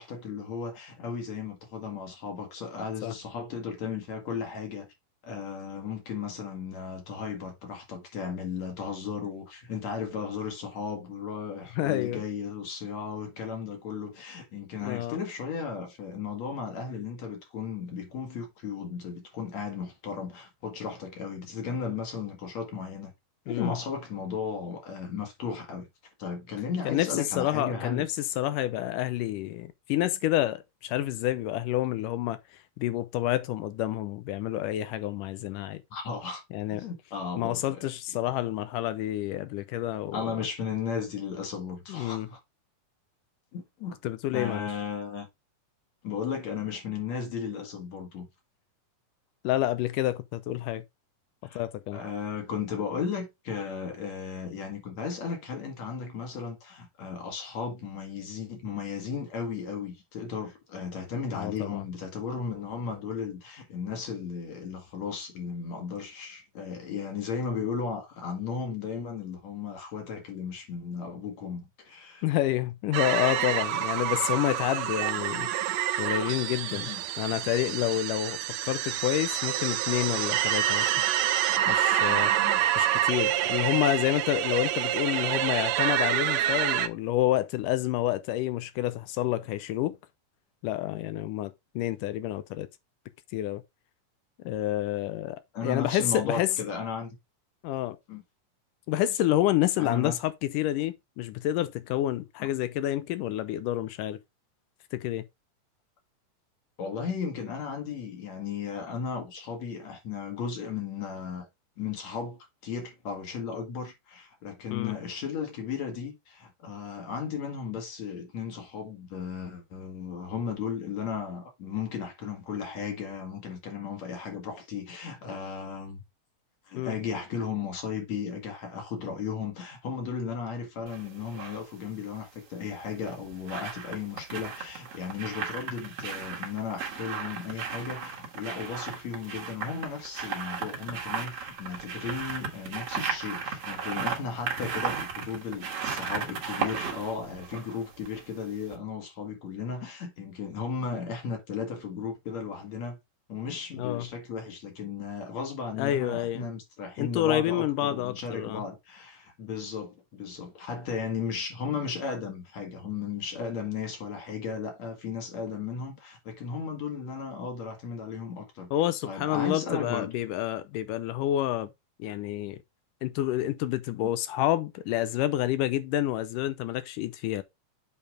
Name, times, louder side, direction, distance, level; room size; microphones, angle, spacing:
voice 1, 0.0-4.9 5.2-23.1 23.5-25.9 26.2-28.1 35.9-36.4 36.7-37.9 40.1-42.4 43.5-44.0 44.3-45.3 46.0-48.3 51.4-51.6 51.9-72.2 76.7-77.0 82.4-82.6 95.5-97.1 98.1-98.2 99.8-100.2 102.4-102.5 106.8-111.5 111.8-126.0 126.7-153.0 153.3-168.7 169.0-170.1 174.0-174.1, left 6 dB, 55° left, 2.8 m, -35 dB
voice 2, 11.8-12.2 14.8-15.2 23.5-23.7 26.9-28.1 28.4-32.4 32.8-35.8 36.5-36.8 37.4-40.3 41.9-42.3 44.0-44.7 49.4-50.8 51.6-52.0 61.3-61.8 72.2-75.5 76.0-76.9 77.2-78.4 78.7-80.9 81.7-82.3 82.8-90.0 90.6-92.7 93.3-93.6 94.5-96.5 97.6-98.0 98.9-104.2 104.9-105.2 114.7-114.9 126.8-127.0 153.8-154.1 155.8-156.5 157.0-158.6 168.7-171.7 172.0-172.6 173.0-177.4, left 14 dB, 80° left, 2.1 m, -28 dB
sound 1, 72.9-86.9, right 13 dB, 80° right, 1.6 m, -27 dB
sound 2, 130.9-131.6 132.8-148.4 148.7-148.8, right 6 dB, 50° right, 2.6 m, -35 dB
8.5 x 4.6 x 3.5 m
omnidirectional pair, 4.0 m